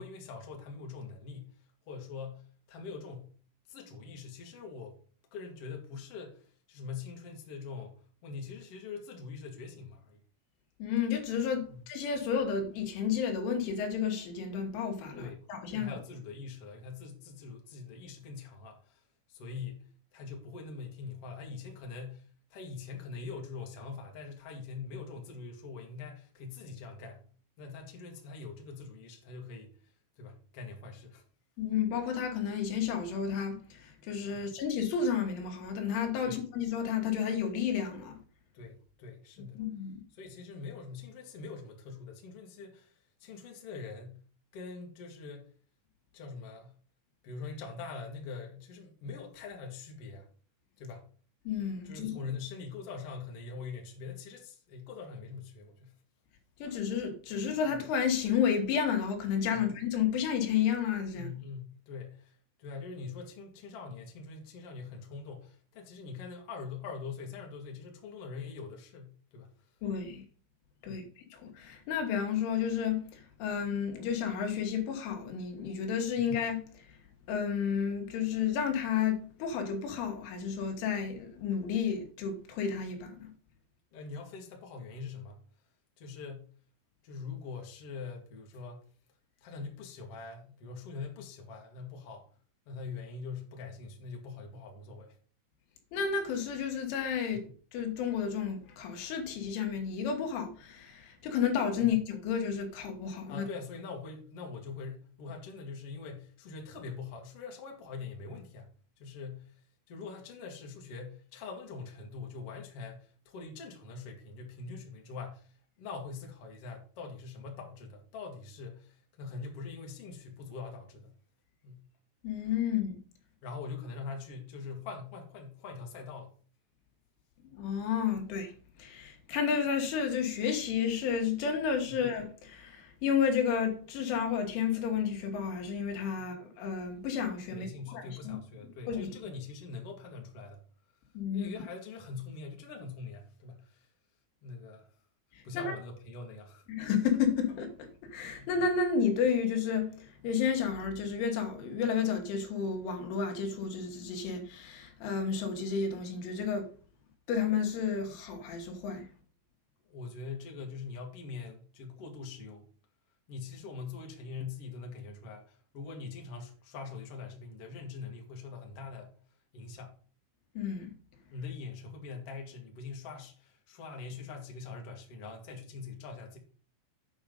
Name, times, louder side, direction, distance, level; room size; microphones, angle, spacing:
voice 1, 0.0-3.3 3.7-5.0 5.3-10.2 11.7-11.8 15.1-15.4 15.7-19.0 19.3-27.3 27.6-29.7 30.2-31.2 34.3-34.5 36.2-36.4 38.5-39.6 40.1-44.2 44.5-45.5 46.1-46.7 47.2-50.3 50.8-51.1 51.8-55.9 57.6-57.8 59.5-59.7 61.1-69.7 70.8-71.1 83.9-85.4 86.0-86.5 87.0-88.8 89.4-92.3 92.6-95.2 97.3-97.5 101.8-101.9 103.3-108.7 109.0-109.6 109.9-121.1 121.6-121.8 123.4-126.3 131.9-132.0 136.2-136.3 137.5-140.6 141.3-143.9 144.4-144.9 145.4-146.7 148.4-148.5 159.8-162.7 163.3-169.1 169.5-169.9 171.3-176.4, left 4 dB, 60° left, 1.5 m, -43 dB
voice 2, 10.8-15.9 31.6-38.2 39.6-40.0 51.5-52.2 56.6-61.3 69.8-70.2 70.8-76.8 77.3-83.3 95.9-97.4 97.7-103.5 122.2-123.0 127.4-128.5 128.8-138.4 138.9-139.1 141.2-141.5 145.3-145.7 146.7-156.7 157.3-159.1 170.6-170.9, left 7 dB, 80° left, 3.9 m, -31 dB
8.7 x 5.2 x 5.2 m
omnidirectional pair, 5.6 m